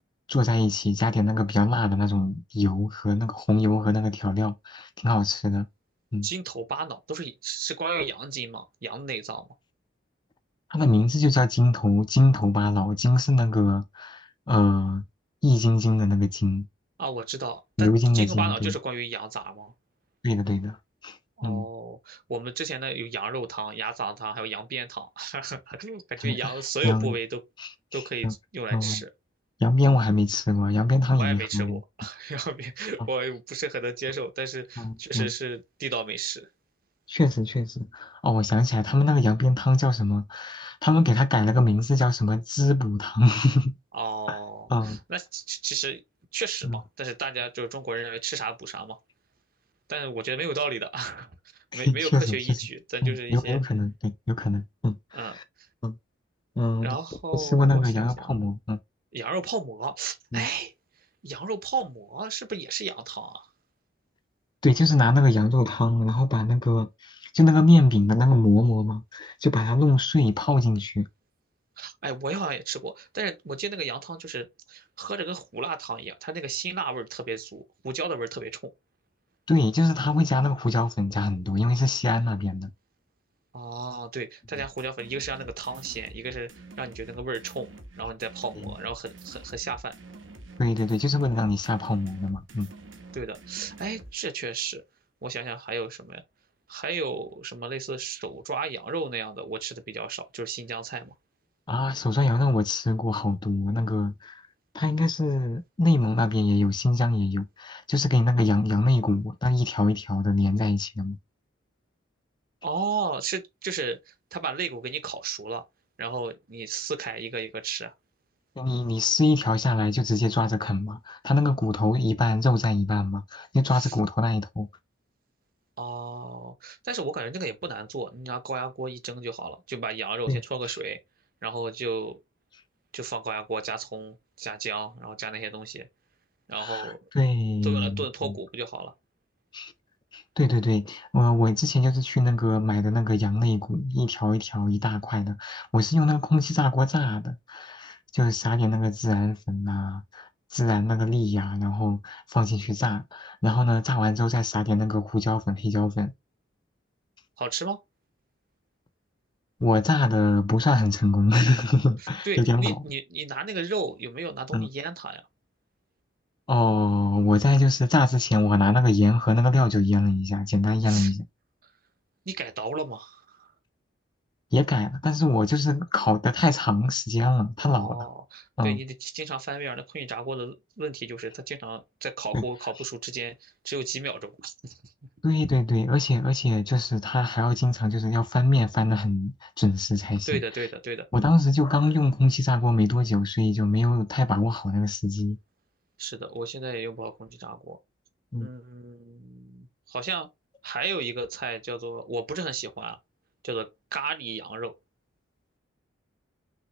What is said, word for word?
做在一起，加点那个比较辣的那种油和那个红油和那个调料，挺好吃的。嗯，筋头巴脑都是是关于羊筋吗？羊的内脏吗？它的名字就叫筋头，筋头巴脑，筋是那个呃易筋经的那个筋，啊，我知道，但牛筋的筋，筋头巴脑就对，是关于羊杂吗？对的对的。嗯，哦，我们之前呢有羊肉汤、鸭杂汤，还有羊鞭汤，感觉羊所有部羊，位都都可以嗯用来哦，吃。羊鞭我还没吃过，羊鞭汤也我也没喝过。没吃过，羊鞭哦我也不是很能接受，但是确实嗯嗯，是地道美食。确实确实。哦，我想起来，他们那个羊鞭汤叫什么？他们给它改了个名字，叫什么滋补汤。哦，嗯那其其实确实嗯，嘛，但是大家就是中国人认为吃啥补啥嘛，但是我觉得没有道理的，没没有科确实确实，学依据，咱就嗯，有有是一些可能，对，有可能。嗯嗯，嗯嗯，然我吃过后那个羊肉我想想，泡馍。嗯羊肉泡馍，嗯，哎，羊肉泡馍是不是也是羊汤啊？对，就是拿那个羊肉汤，然后把那个就那个面饼的那个馍馍嘛，就把它弄碎泡进去。哎，我也好像也吃过，但是我记得那个羊汤就是喝着跟胡辣汤一样，它那个辛辣味儿特别足，胡椒的味儿特别冲。对，就是他会加那个胡椒粉，加很多，因为是西安那边的。哦，对，他家胡椒粉，一个是让那个汤鲜，一个是让你觉得那个味儿冲，然后你再泡馍，然后很很很下饭。对对对，就是为了让你下泡馍的嘛。嗯，对的，哎，这确实，我想想还有什么呀？还有什么类似手抓羊肉那样的，我吃的比较少，就是新疆菜嘛。啊，手抓羊肉我吃过好多，那个它应该是内蒙那边也有，新疆也有，就是给那个羊羊肋骨那一条一条的连在一起的嘛。哦，是就是他把肋骨给你烤熟了，然后你撕开一个一个吃。你你撕一条下来就直接抓着啃嘛，它那个骨头一半，肉占一半嘛，你抓着骨头那一头。哦，但是我感觉这个也不难做，你拿高压锅一蒸就好了，就把羊肉先对焯个水，然后就就放高压锅加葱加姜，然后加那些东西，然后都用来对，炖脱骨不就好了？对对对，我我之前就是去那个买的那个羊肋骨，一条一条一大块的，我是用那个空气炸锅炸的，就是撒点那个孜然粉啊，孜然那个粒呀、然后放进去炸，然后呢炸完之后再撒点那个胡椒粉、黑椒粉。好吃吗？我炸的不算很成功，有对你点老。你你拿那个肉有没有拿东西嗯，腌它呀？哦，我在就是炸之前，我拿那个盐和那个料酒腌了一下，简单腌了一下。你改刀了吗？也改了，但是我就是烤的太长时间了，太老了。哦，对，嗯，你得经常翻面儿。那空气炸锅的问题就是它经常在烤对过烤不熟之间只有几秒钟。对对对，而且而且就是它还要经常就是要翻面翻的很准时才行。对的，对的，对的，我当时就刚用空气炸锅没多久，所以就没有太把握好那个时机。是的，我现在也用不好空气炸锅。嗯，嗯，好像还有一个菜叫做，我不是很喜欢啊，叫做咖喱羊肉。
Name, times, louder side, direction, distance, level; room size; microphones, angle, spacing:
voice 1, 0.3-5.7 6.1-6.3 10.7-15.0 15.4-16.7 17.8-18.7 20.2-20.8 21.0-21.2 21.4-21.7 26.2-26.5 26.8-27.2 27.6-28.3 28.7-29.0 29.6-31.8 34.8-35.3 37.1-43.7 44.3-44.4 44.7-45.0 46.6-46.7 51.7-52.4 53.0-55.4 55.8-56.0 56.6-57.0 57.3-58.8 60.3-60.5 64.6-71.1 79.5-82.7 88.6-88.7 90.6-92.7 101.7-104.4 104.7-111.2 118.6-124.7 130.3-130.4 136.6-138.3 139.5-139.7 140.1-156.1 159.6-162.8 164.5-164.7 166.5-171.2 174.5-178.0 178.6-178.8 182.3-182.4 185.2-190.4 191.1-195.4 198.3-198.5, left 2 dB, 20° left, 0.4 m, -23 dB
voice 2, 6.2-9.4 17.0-19.7 21.4-27.4 27.9-29.1 31.2-36.5 43.9-46.0 46.3-49.0 49.9-51.3 51.7-53.6 55.1-55.4 56.8-58.1 59.1-60.7 61.2-63.5 71.8-78.7 83.5-86.5 86.8-87.7 88.0-89.9 93.1-94.8 95.2-96.2 96.7-101.1 112.6-115.6 116.0-117.9 123.7-124.0 125.8-131.0 131.4-132.2 132.9-135.9 136.5-137.0 137.6-138.9 157.4-157.8 162.2-165.2 170.8-171.1 172.3-173.5 177.6-184.7 190.3-191.0 196.0-197.8 198.4-200.3 200.6-203.0 203.4-204.7, right 4 dB, 45° right, 0.7 m, -33 dB
sound 1, 84.6-94.1, right 2 dB, 75° right, 1.1 m, -46 dB
6.1 x 3.0 x 2.9 m
head